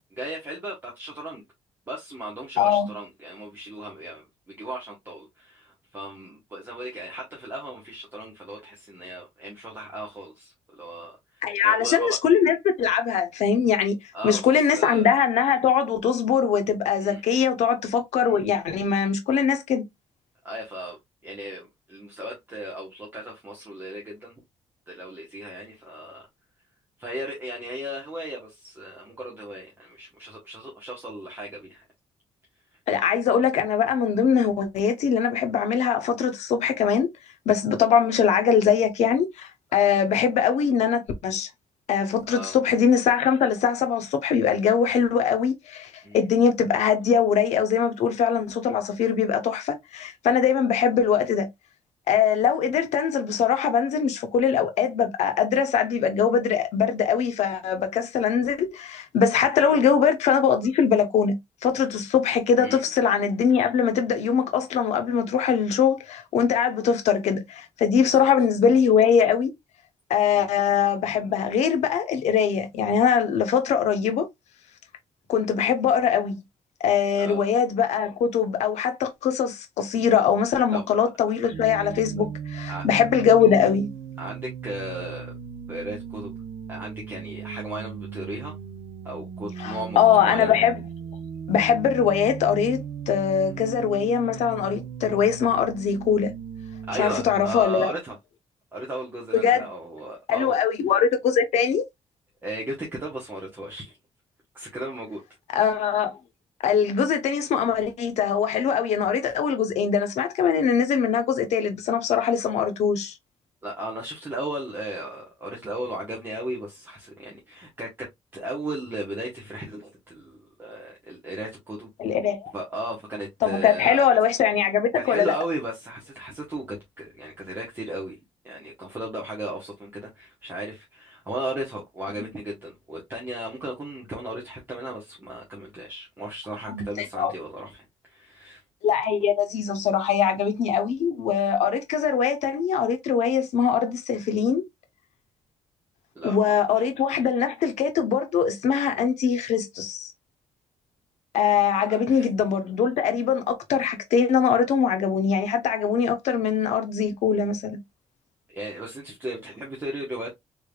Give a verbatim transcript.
جايه في علبه بتاعت الشطرنج، بس ما عندهمش بقى اه. شطرنج، يعني هم بيشيلوها يعني بيجيبوها عشان الطاوله. ف زي ما بقول لك يعني حتى في القهوه ما فيش شطرنج، فاللي هو تحس ان هي هي مش واخده حقها خالص، اللي هو ايوه، و... علشان مش و... كل الناس بتلعبها، فاهم يعني. اه مش كل بس الناس عندها انها تقعد وتصبر وتبقى مم. ذكية وتقعد تفكر و... يعني ما مش كل الناس كده. ايوه ف يعني المستويات او البطولات بتاعتها في مصر قليله جدا، ده لو لقيتيها يعني. ف فهي ر- يعني هي هوايه بس، مجرد هوايه يعني، مش مش هت- مش هت- مش هوصل لحاجه بيها يعني. عايزه اقول لك انا بقى من ضمن هواياتي اللي انا بحب اعملها فتره الصبح كمان، بس طبعا مش العجل زيك يعني. أه بحب قوي ان انا اتمشى. أه فتره اه. الصبح دي من الساعه خمسة للساعه سبعة الصبح بيبقى الجو حلو قوي. مم. الدنيا بتبقى هاديه ورايقه، وزي ما بتقول فعلا صوت العصافير بيبقى تحفه. فانا دايما بحب الوقت ده. أه لو قدرت انزل بصراحه بنزل، مش في كل الاوقات ببقى قادره، ساعات بيبقى الجو بدر برد قوي فبكسل انزل. بس حتى لو الجو برد فانا بقضيه في البلكونه فتره الصبح كده، مم. تفصل عن الدنيا قبل ما تبدا يومك اصلا وقبل ما تروح الشغل، وانت قاعد بتفطر كده. فدي بصراحه بالظبط. بالنسبه لي هوايه قوي. أه بحبها غير بقى القرايه، يعني انا لفتره قريبه كنت بحب اقرا قوي. آه اه. روايات بقى، كتب او حتى قصص قصيره او مثلا طب مقالات طويله شويه على فيسبوك. ع- بحب الجو ده قوي. عندك آه، في قراية كتب، عندك يعني حاجة معينة بتقريها، أو كت... نوع من كتب اه انا معين؟ بحب بحب الروايات. قريت آه، كذا روايه، مثلا قريت روايه اسمها ارض زي كولا. مش عارفه أيوة تعرفها ولا آه لا. قريتها، قريت أول جزء منها بجد أو حلو اه. قوي، وقريت الجزء الثاني. آه، جبت الكتاب بس ما قريتهاش، بس الكتاب موجود. آه الجزء الثاني اسمه اماريتا، هو حلو قوي. انا قريت اول جزئين، ده انا سمعت كمان ان نزل منها جزء ثالث، بس انا بصراحه لسه ما قريتهوش. لا أنا شفت الأول، آه، قريت الأول وعجبني قوي، بس حسيت يعني كانت كانت أول بدايتي في رحلة ال- آه، قراية الكتب. القرايه. فا اه فكانت طب كانت حلوه آه، ولا وحشه يعني، كانت عجبتك ولا حلوة لا؟ قوي، بس حسيت حسيته كانت يعني كانت قراية كتير قوي يعني، كان المفروض أبدأ بحاجة أبسط من كده. مش عارف. هو أنا قريتها وعجبتني جدا، والتانية ممكن أكون كمان قريت حتة منها بس ما كملتهاش، معرفش صراحة الكتاب لسه عندي ولا راح فين. لا هي لذيذة بصراحة، هي عجبتني قوي. وقريت كذا رواية تانية، قريت رواية اسمها أرض السافلين. لا ما أعرفش. وقريت واحدة لنفس الكاتب برضو اسمها أنتي خريستوس. آه عجبتني جدا برضو. دول تقريبا أكتر حاجتين أنا قريتهم وعجبوني، يعني حتى عجبوني أكتر من أرض زي كولا مثلا. يعني بس أنت بت- بتحبي تقري روايات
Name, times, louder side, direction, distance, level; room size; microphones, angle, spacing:
voice 1, 0.1-1.4 1.9-12.2 14.1-15.1 17.0-17.2 20.4-24.3 24.9-26.3 27.0-31.8 39.7-39.9 42.3-42.6 46.0-46.3 59.6-59.8 62.6-62.8 68.0-68.3 70.4-70.5 77.2-77.5 80.7-80.8 82.7-82.8 84.2-85.3 85.7-86.3 86.7-88.5 89.0-90.5 96.9-98.2 98.7-100.6 102.4-104.0 104.5-105.2 113.6-121.9 122.5-124.2 124.9-128.1 128.4-138.6 146.1-146.8 151.9-152.3 158.5-160.3, right 1 dB, 20° right, 1.0 m, -36 dB
voice 2, 2.6-2.9 11.4-14.0 14.2-19.8 32.9-37.1 37.5-41.5 41.9-51.5 52.1-61.3 61.6-69.5 70.1-74.3 75.3-76.4 76.8-83.9 89.6-90.8 91.5-96.3 97.0-97.9 99.3-99.7 100.3-101.8 105.5-106.1 106.6-113.1 122.0-122.5 123.4-125.3 132.2-132.3 136.7-137.3 138.8-144.6 146.2-150.1 151.3-157.8, left 7 dB, 90° left, 0.8 m, -22 dB
sound 1, 81.5-97.6, right 8 dB, 70° right, 0.6 m, -37 dB
3.7 x 3.3 x 2.3 m
cardioid pair, 180°, 11 cm